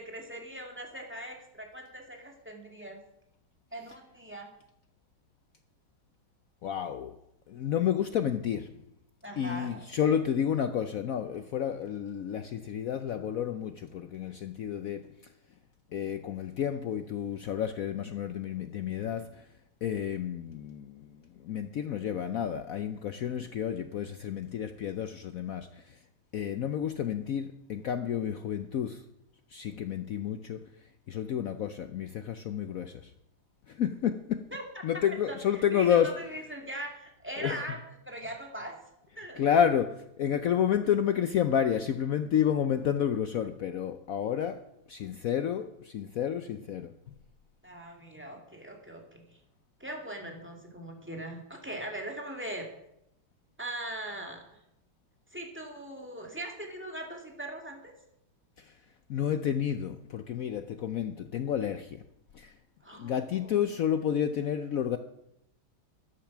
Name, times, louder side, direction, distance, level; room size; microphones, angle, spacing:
voice 1, 0.0-3.0 3.7-4.5 9.2-10.2 34.5-34.8 35.3-37.8 38.1-38.8 39.2-39.4 47.6-49.4 49.8-52.7 53.6-54.6 55.3-57.9 62.8-63.6, right 1 dB, 5° right, 2.2 m, -41 dB
voice 2, 6.6-7.2 7.5-8.7 9.4-15.1 15.9-19.5 19.8-21.1 21.4-26.0 26.3-29.0 29.5-30.7 31.1-33.1 33.7-34.5 34.8-36.2 37.4-37.7 39.4-46.9 58.6-58.8 59.1-62.0 62.3-62.5 62.9-65.0, left 9 dB, 75° left, 0.7 m, -30 dB
13.0 x 10.5 x 6.1 m
omnidirectional pair, 2.2 m